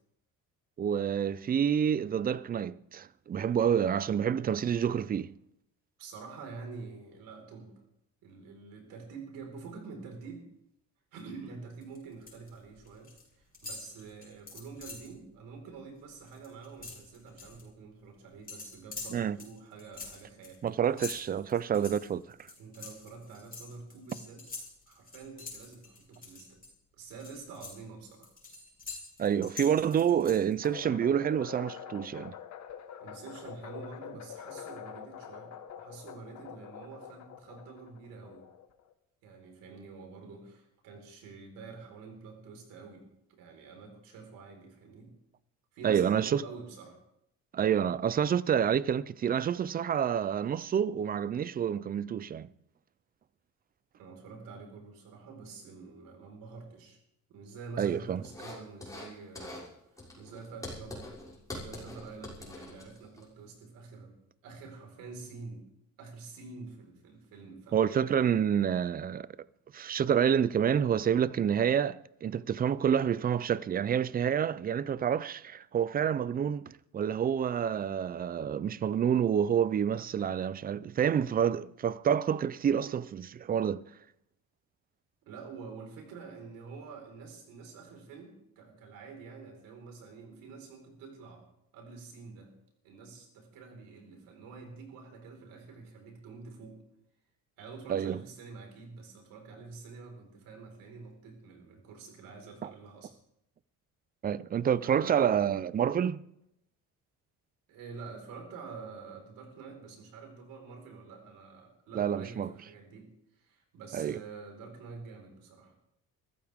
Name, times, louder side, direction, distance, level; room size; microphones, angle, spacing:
voice 1, 0.8-5.3 19.1-19.4 20.6-22.2 29.2-32.3 45.8-46.4 47.5-52.5 57.8-58.2 67.7-69.3 69.7-83.8 97.9-98.2 102.6-102.7 104.2-106.2 111.9-112.5 113.9-114.2, right 8 dB, 30° right, 0.4 m, -28 dB
voice 2, 6.0-7.8 8.2-10.5 11.1-20.6 22.6-24.4 24.9-26.6 27.0-28.3 33.0-38.4 39.2-45.1 45.7-47.0 54.0-57.0 57.3-59.7 60.2-61.1 61.5-64.1 64.4-65.7 66.0-68.5 85.3-91.5 91.7-92.5 92.8-96.8 97.6-103.1 104.8-105.3 107.7-115.7, right 4 dB, 85° right, 4.8 m, -47 dB
sound 1, 11.8-12.5 12.8-13.2 13.5-15.1 15.5-15.7 16.0-17.6 18.5-26.7 27.1-30.7, left 4 dB, 25° left, 6.5 m, -45 dB
sound 2, 30.6-38.9, left 8 dB, 60° left, 1.5 m, -46 dB
sound 3, 58.2-59.1 59.4-59.7 60.0-63.2, left 1 dB, 10° left, 6.5 m, -43 dB
22.5 x 14.5 x 3.6 m
cardioid pair, 125°, 32 cm